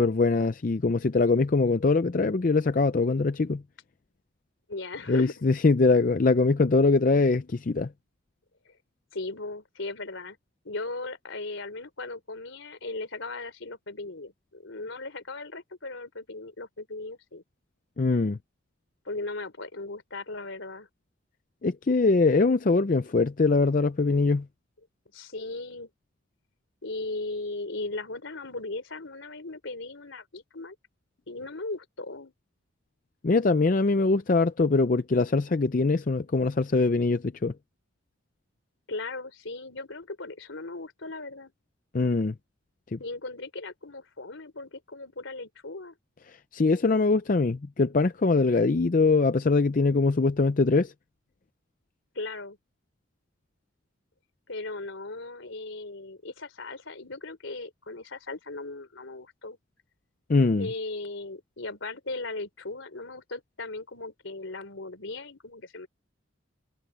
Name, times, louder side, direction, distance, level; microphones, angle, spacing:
voice 1, 0.0-3.6 5.1-7.9 18.0-18.4 21.6-24.5 33.2-37.6 41.9-42.3 42.9-43.0 46.5-50.9 60.3-60.7, left 3 dB, 40° left, 0.5 m, -23 dB
voice 2, 4.7-5.3 8.6-8.7 9.1-10.4 10.6-17.4 19.0-20.9 25.1-25.9 26.8-30.7 31.3-32.3 38.9-41.5 43.0-45.9 52.1-52.6 54.5-59.6 60.6-65.9, left 2 dB, 75° left, 3.4 m, -37 dB
head